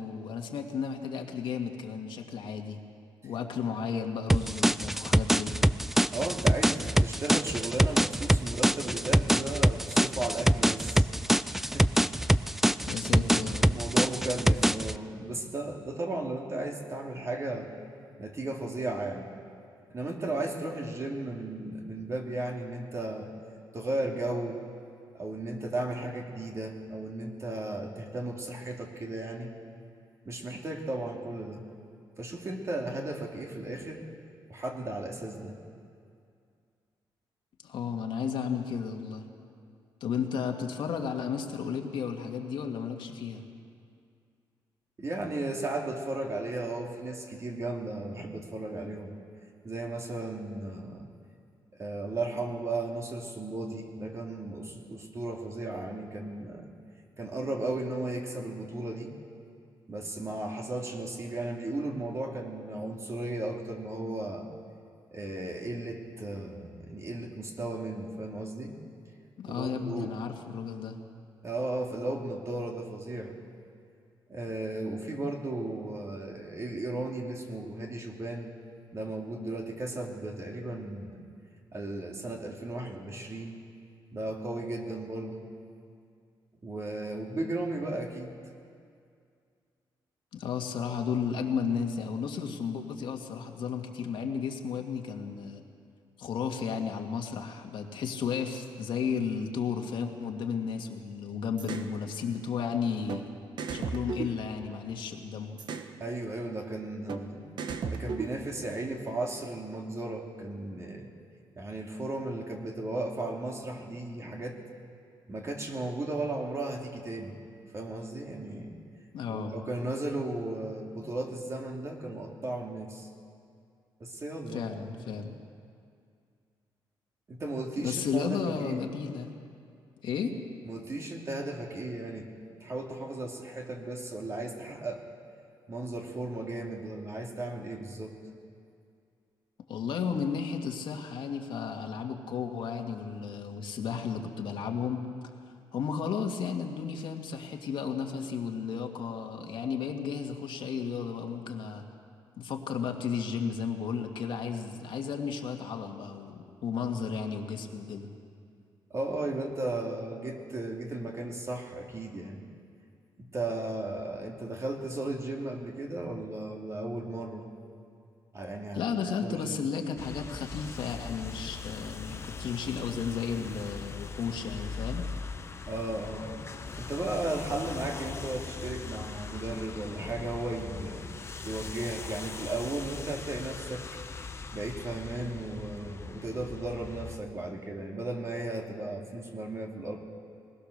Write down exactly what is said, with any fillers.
وانا سمعت انها محتاجه اكل جامد كمان مش اكل عادي، واكل معين بقى رز وفراخ وحاجات زي كده. اه انت عايز تشتغل شغلانه مخصوص المرتب اللي فات ده تصرفه على الاكل بس. يا ساتر. الموضوع مكلف آه، بس ده ده طبعا لو انت عايز تعمل حاجه نتيجه فظيعه يعني. انما انت لو عايز تروح الجيم من من باب يعني ان انت تغير جو، او ان انت تعمل حاجه جديده، او ان انت تهتم بصحتك كده يعني، مش محتاج طبعا كل ده. فشوف انت هدفك ايه في الاخر وحدد على اساس ده. اه ما انا عايز اعمل كده والله. طب انت بتتفرج على مستر اولمبيا والحاجات دي ولا مالكش فيها؟ يعني ساعات بتفرج عليها اه، في ناس كتير جامدة بحب اتفرج عليهم، زي مثلا آه الله يرحمه بقى ناصر السنباطي، ده كان أس- أسطورة فظيعة يعني. كان كان قرب قوي ان هو يكسب البطولة دي، بس ما حصلش نصيب يعني. بيقولوا الموضوع كان عنصرية اكتر ما هو آه، قلة آه، يعني قلة مستوى منه، فاهم قصدي؟ اه يا ابني انا وبرضه عارف الراجل ده. اه في الأول بنضارة ده فظيع. آه وفي برضو آه الإيراني اللي اسمه هادي شوبان، ده موجود دلوقتي، كسب تقريبا ال- سنة ألفين وواحد وعشرين، ده قوي جدا برضو. و- وبيج رامي بقى أكيد. اه الصراحة دول أجمد ناس يعني، ونصر السنباطي اه الصراحة اتظلم كتير مع إن جسمه يا ابني كان خرافي يعني على المسرح، بتحسه واقف زي الثور فاهم قدام الناس وال- وجنب المنافسين بتوعه يعني، شكلهم إلا يعني معلش قدامهم. أيوه أيوه، ده كان ده كان بينافس يا عيني في عصر المجزرة. كان يعني الفورم اللي كانت بتبقى واقفة على المسرح دي حاجات ما كانتش موجودة ولا عمرها هتيجي تاني، فاهم قصدي يعني. لو اه كانوا نزلوا آه، بطولات الزمن ده كانوا قطعوا الناس. بس يلا. فعلا فعلا. انت ما قلتليش بس انت هدفك رياضة ايه؟ جميلة. ايه؟ ما قلتليش انت هدفك ايه يعني؟ تحاول تحافظ على صحتك بس، ولا عايز تحقق منظر فورمة جامد، ولا عايز تعمل ايه بالظبط؟ والله هو من ناحية الصحة يعني فألعاب القوة يعني وال- والسباحة اللي كنت بلعبهم هم خلاص يعني ادوني فاهم صحتي بقى ونفسي واللياقة، يعني بقيت جاهز أخش أي رياضة بقى. ممكن أ- بفكر بقى ابتدي الجيم زي ما بقولك كده، عايز عايز أرمي شوية عضل بقى و- ومنظر يعني وجسم وكده. اه اه، يبقى انت جيت جيت المكان الصح اكيد يعني. انت انت دخلت صالة جيم قبل كده ولا ولا اول مرة؟ يعني لا دخلت هتروح بس اللي هي جيم؟ كانت حاجات خفيفة يعني، مش مش كنتش بشيل أوزان زي الوحوش يعني فاهم. اه اه. انت بقى الحل معاك ان انت تشترك مع مدرب ولا حاجة، هو ي- يوجهك يعني في الأول، وانت هتلاقي نفسك بقيت فاهمان و- وتقدر تدرب نفسك بعد كده يعني، بدل ما هي هتبقى فلوس مرمية في الأرض.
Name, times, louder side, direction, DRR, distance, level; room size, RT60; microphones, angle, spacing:
voice 1, 0.0-2.8 3.2-5.6 12.9-13.7 37.6-39.3 40.0-43.4 69.4-71.0 90.3-95.6 96.2-103.3 103.7-105.6 119.1-119.5 124.5-125.3 127.8-129.3 130.0-130.3 139.7-145.1 145.7-151.8 152.4-158.1 168.7-175.1, left 6 dB, 70° left, 3 dB, 1.9 m, -33 dB
sound 1, 4.3-15.0, right 1 dB, 5° right, 0.4 m, -24 dB
voice 2, 6.1-11.1 11.6-11.9 13.1-13.3 13.6-17.7 18.2-19.3 19.9-23.3 23.7-24.6 25.1-29.5 30.2-31.7 32.2-34.0 34.5-35.6 45.0-49.1 49.6-51.1 51.8-56.7 57.2-59.1 59.9-64.5 65.1-68.8 69.5-70.1 71.4-73.4 74.3-78.5 78.9-81.2 81.7-83.6 84.1-85.5 86.6-88.3 106.0-107.4 107.9-111.1 111.6-114.6 115.3-117.4 117.7-118.7 119.3-123.1 124.0-124.7 125.2-125.3 127.3-128.8 130.6-135.0 135.7-138.1 158.9-162.4 163.2-167.5 168.3-168.8 169.2-169.6 175.7-176.3 176.8-181.1 181.4-183.8 184.5-190.0, right 2 dB, 35° right, 1 dB, 2.8 m, -35 dB
sound 2, 101.6-101.9 103.1-103.2 103.6-105.0 105.6-105.9 107.1-107.2 107.6-108.7, right 5 dB, 60° right, 1.4 m, -35 dB
sound 3, 170.0-187.2, left 4 dB, 30° left, 0.9 m, -40 dB
21.5 x 20.0 x 6.7 m, 2.3 s
cardioid pair, 110°, 9 cm